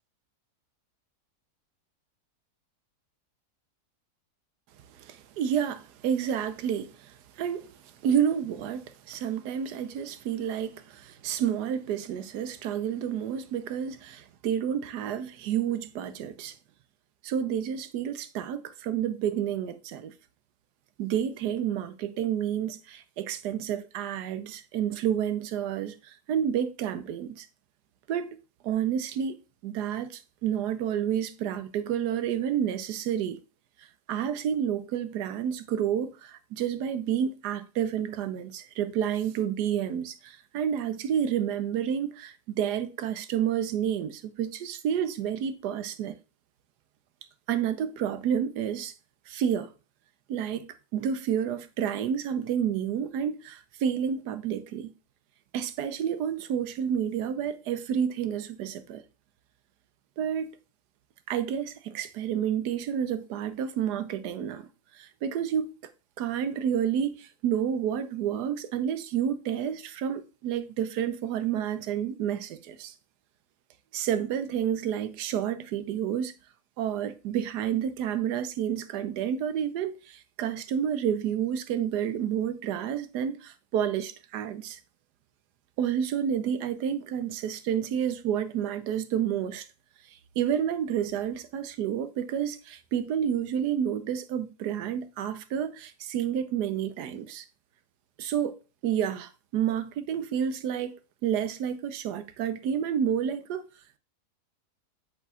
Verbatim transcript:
Yeah, exactly. And you know what? Sometimes I just feel like small businesses struggle the most because they don't have huge budgets. So they just feel stuck from the beginning itself. They think marketing means expensive ads, influencers, and big campaigns. But honestly, that's not always practical or even necessary. I've seen local brands grow just by being active in comments, replying to D Ms, and actually remembering their customers' names, which just feels very personal. Another problem is fear, like the fear of trying something new and failing publicly, especially on social media where everything is visible. But I guess experimentation is a part of marketing now because you c- can't really know what works unless you test from like different formats and messages. Simple things like short videos or behind the camera scenes content or even customer reviews can build more trust than polished ads. Also, Nidhi, I think consistency is what matters the most even when results are slow because people usually notice a brand after seeing it many times. So yeah, marketing feels like less like a shortcut game and more like a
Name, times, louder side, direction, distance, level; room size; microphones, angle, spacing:
voice 1, 5.0-7.7 8.0-16.6 17.2-20.1 21.0-27.5 28.1-28.4 28.6-29.4 29.6-33.4 34.1-46.2 47.5-48.9 49.3-49.7 50.3-54.9 55.5-59.0 60.2-60.6 61.3-64.7 64.9-65.7 66.2-72.9 73.9-76.3 76.8-84.8 85.8-89.7 90.4-97.4 98.2-98.5 98.8-100.9 101.2-103.6, right 9 dB, 90° right, 1.3 m, -30 dB
8.1 x 5.3 x 2.4 m
omnidirectional pair, 1.7 m